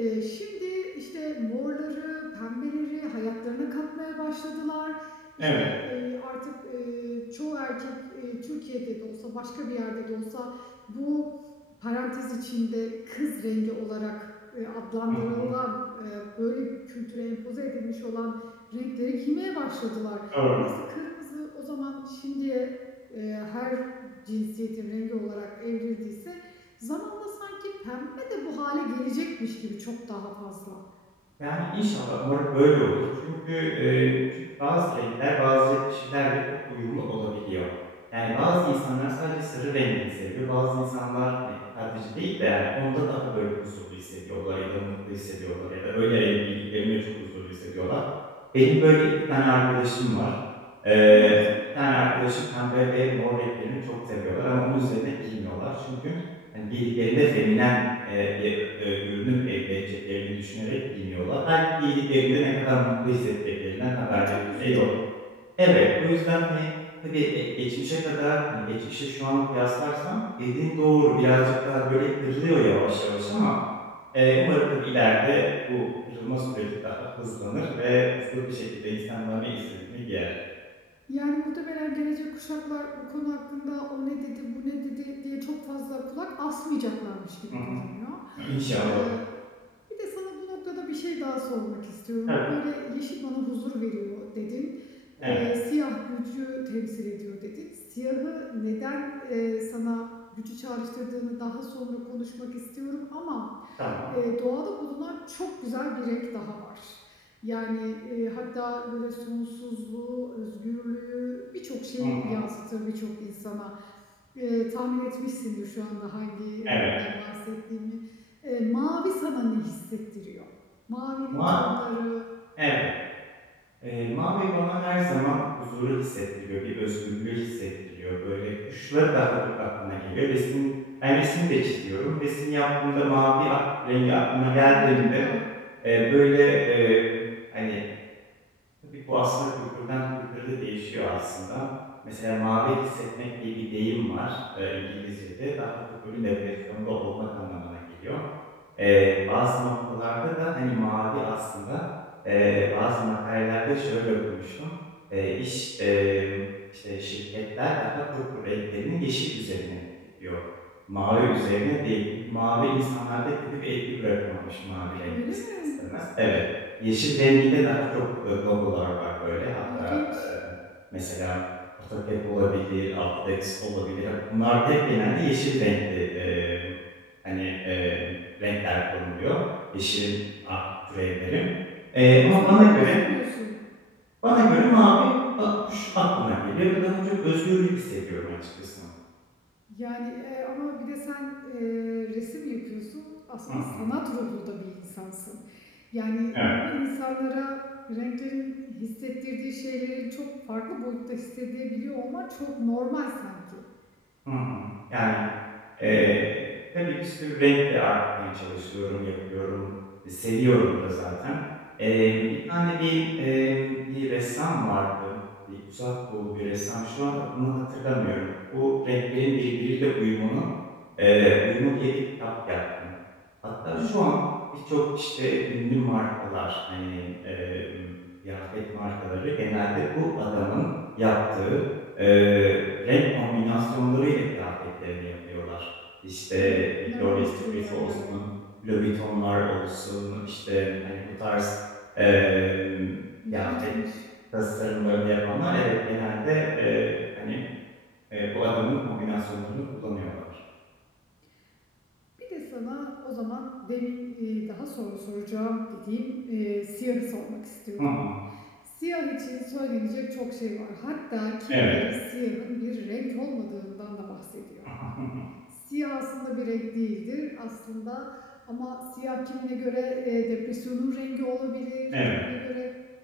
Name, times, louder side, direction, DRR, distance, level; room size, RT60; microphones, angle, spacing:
voice 1, 0.0-5.1 5.4-11.3 11.8-18.4 18.7-22.7 23.1-30.8 51.1-51.6 64.1-65.0 81.1-88.5 88.8-89.3 90.0-103.8 104.1-113.9 114.3-118.0 118.4-120.5 120.9-122.2 134.6-135.5 146.1-146.7 165.1-165.8 169.6-170.3 182.2-183.6 189.7-197.6 197.9-203.6 212.0-212.4 223.7-224.2 236.4-236.6 236.9-238.2 243.2-244.1 252.2-258.0 258.4-258.5 258.8-264.7 265.7-272.7, left 1 dB, 20° left, -1 dB, 0.4 m, -33 dB
voice 2, 15.1-15.5 20.3-20.6 31.4-34.2 34.6-36.4 36.7-37.7 38.1-48.0 48.5-50.3 50.8-51.5 51.7-53.8 54.1-56.2 56.5-57.8 58.0-63.3 63.6-64.8 65.6-66.7 67.1-73.5 74.1-80.3 87.5-87.8 88.4-89.0 92.3-92.4 95.2-95.4 103.8-104.1 112.0-112.3 116.6-116.9 121.3-121.6 122.6-122.9 123.8-130.7 131.0-135.2 135.8-137.2 137.5-137.8 138.9-139.5 139.7-140.0 140.3-141.6 142.0-148.2 148.8-151.8 152.2-154.7 155.1-156.4 156.8-159.8 160.2-160.4 160.9-163.2 163.5-165.1 165.8-166.4 166.8-170.5 170.9-171.4 171.9-176.7 177.2-178.1 178.4-179.4 179.7-180.1 180.4-180.6 180.9-181.4 181.9-183.0 184.2-188.9 193.5-193.8 196.3-196.5 204.3-205.2 205.8-206.4 206.7-209.7 210.0-211.4 211.8-215.2 215.5-220.4 221.0-221.9 222.2-222.9 223.6-224.2 224.7-227.9 228.2-228.4 228.7-230.6 231.0-231.6 232.0-234.5 234.8-235.6 236.0-236.7 237.0-237.3 237.7-238.2 238.6-241.5 241.9-243.0 243.3-243.5 244.3-247.4 248.1-250.2 257.8-258.1 261.5-261.7 265.0-265.2 271.9-272.2, equal, 65° right, -11 dB, 1.4 m, -25 dB
5.2 x 3.8 x 2.4 m, 1.5 s
head